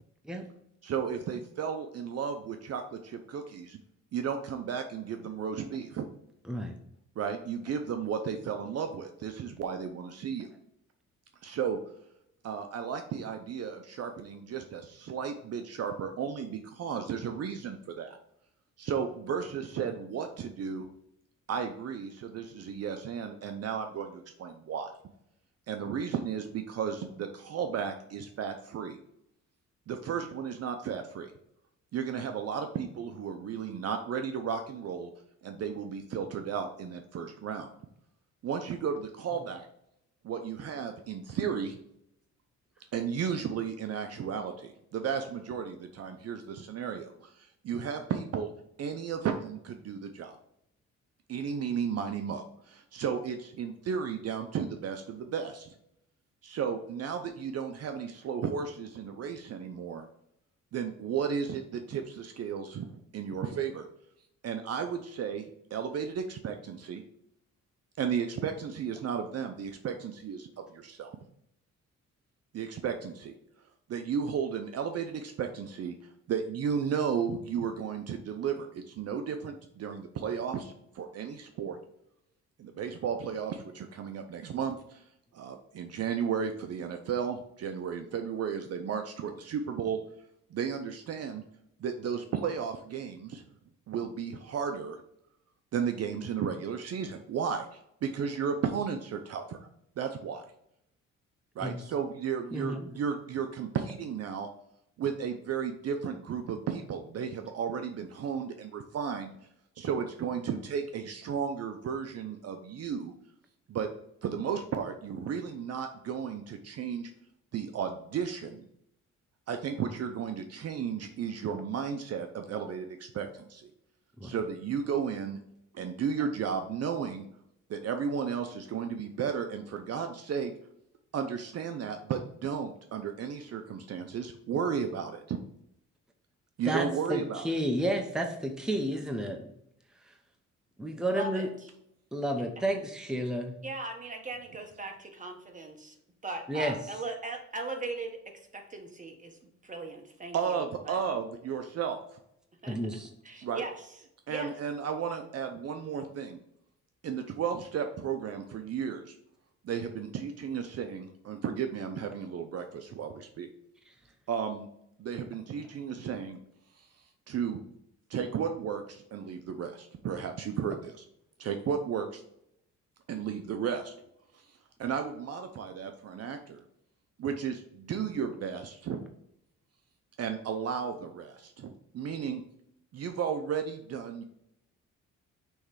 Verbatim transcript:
Yeah. So if they fell in love with chocolate chip cookies, you don't come back and give them roast beef. Right. Right? You give them what they fell in love with. This is why they want to see you. So uh, I like the idea of sharpening just a slight bit sharper, only because there's a reason for that. So Versus said what to do. I agree. So this is a yes and, and now I'm going to explain why. And the reason is because the callback is fat-free. The first one is not fat-free. You're going to have a lot of people who are really not ready to rock and roll, and they will be filtered out in that first round. Once you go to the callback, what you have in theory, and usually in actuality, the vast majority of the time, here's the scenario. You have people, any of whom could do the job. Eeny, meeny, miny, mo. So it's in theory down to the best of the best. So now that you don't have any slow horses in the race anymore, then what is it that tips the scales in your favor? And I would say elevated expectancy, and the expectancy is not of them, the expectancy is of yourself. The expectancy, that you hold an elevated expectancy that you know you are going to deliver. It's no different during the playoffs for any sport. In the baseball playoffs, which are coming up next month, uh, in January for the N F L, January and February as they march toward the Super Bowl, they understand that those playoff games will be harder than the games in the regular season. Why? Because your opponents are tougher. That's why. Right? Mm-hmm. So you're you're mm-hmm. you're you're competing now with a very different group of people. They have already been honed and refined, so it's going to take a stronger version of you, but for the most part, you're really not going to change the audition. I think what you're going to change is your mindset of elevated expectancy, right, so that you go in and do your job knowing that everyone else is going to be better, and for God's sake, understand that, but don't, under any circumstances, worry about it. You that's don't worry the about key. It. Yes, that's the key, isn't it? We got to love, love it. Thanks, Sheila. Yeah, I mean, again, it goes back to confidence, but yes. ele ele elevated expectancy is brilliant. Thank of, you. Of yourself. Right. Yes. And, yes. and I want to add one more thing. In the twelve-step program for years, they have been teaching a saying, and forgive me, I'm having a little breakfast while we speak. Um, they have been teaching a saying to take what works and leave the rest. Perhaps you've heard this. Take what works and leave the rest. And I would modify that for an actor, which is do your best and allow the rest. Meaning, you've already done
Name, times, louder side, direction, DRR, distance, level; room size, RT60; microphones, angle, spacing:
voice 1, 0.8-3.8 4.1-6.0 7.2-10.5 11.4-11.8 12.4-18.2 18.8-20.9 21.5-24.9 25.7-29.0 29.9-31.3 31.9-35.1 35.4-37.7 38.4-39.7 40.2-41.8 42.9-48.5 48.8-50.4 51.3-55.7 56.4-60.1 60.7-63.9 64.4-65.4 65.7-67.0 68.0-71.1 72.5-73.3 73.9-75.9 76.3-81.8 82.6-85.0 85.3-90.0 90.5-91.4 91.8-93.4 93.9-95.0 95.7-99.6 100.0-100.4 101.6-104.5 105.0-109.3 109.8-113.1 113.7-113.9 114.2-117.1 117.5-118.7 119.5-123.7 124.2-125.4 125.7-127.3 127.7-130.5 131.1-135.4 136.6-137.5 150.3-152.2 153.4-153.6 154.3-156.4 157.0-159.2 159.6-163.5 164.3-164.7 165.0-166.4 166.8-166.9 167.3-167.6 168.1-171.0 171.4-172.2 173.1-173.9 174.3-174.4 174.8-176.6 177.2-179.0 180.2-182.4 182.9-184.2, right 7 dB, 55° right, 6 dB, 0.6 m, -34 dB
voice 2, 6.5-6.8 101.6-101.8 102.5-102.9 124.2-124.3 136.6-139.5 140.8-141.5 142.1-143.6 146.5-146.7 152.7-153.1, right 1 dB, ahead, 3 dB, 0.9 m, -31 dB
voice 3, 141.1-141.5 143.6-146.0 146.2-151.0 152.6-152.8 153.2-153.7 154.3-154.5, right 2 dB, 25° right, 3 dB, 1.4 m, -39 dB
6.3 x 3.2 x 4.7 m, 0.75 s
cardioid pair, 90°, 30 cm